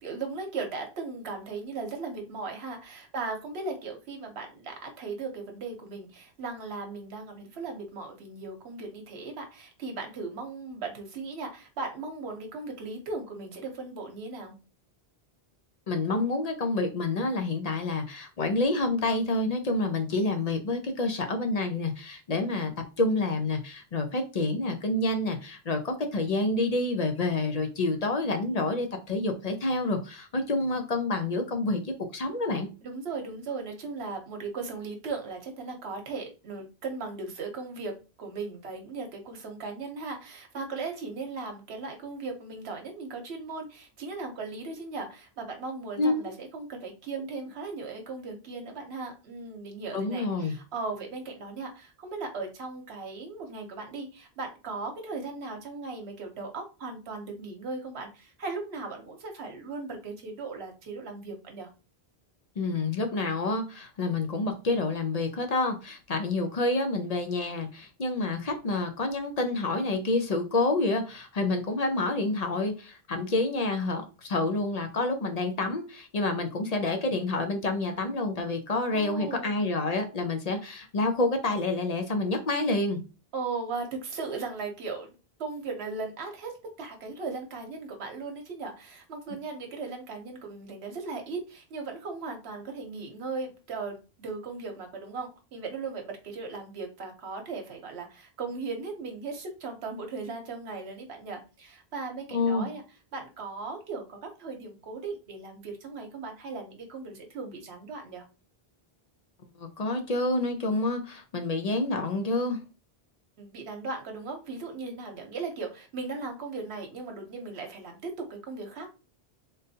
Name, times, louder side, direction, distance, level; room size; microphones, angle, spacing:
voice 1, 0.0-14.6 32.8-37.9 38.2-61.7 78.9-79.6 83.3-85.1 85.4-86.5 86.8-102.8 103.1-108.2 113.4-118.9, right 4 dB, 85° right, 1.0 m, -37 dB
voice 2, 15.9-22.7 23.0-32.7 46.0-46.2 49.9-50.5 62.6-83.0 102.3-102.7 109.6-112.6, left 2 dB, 50° left, 0.6 m, -28 dB
3.7 x 2.6 x 2.6 m
omnidirectional pair, 1.0 m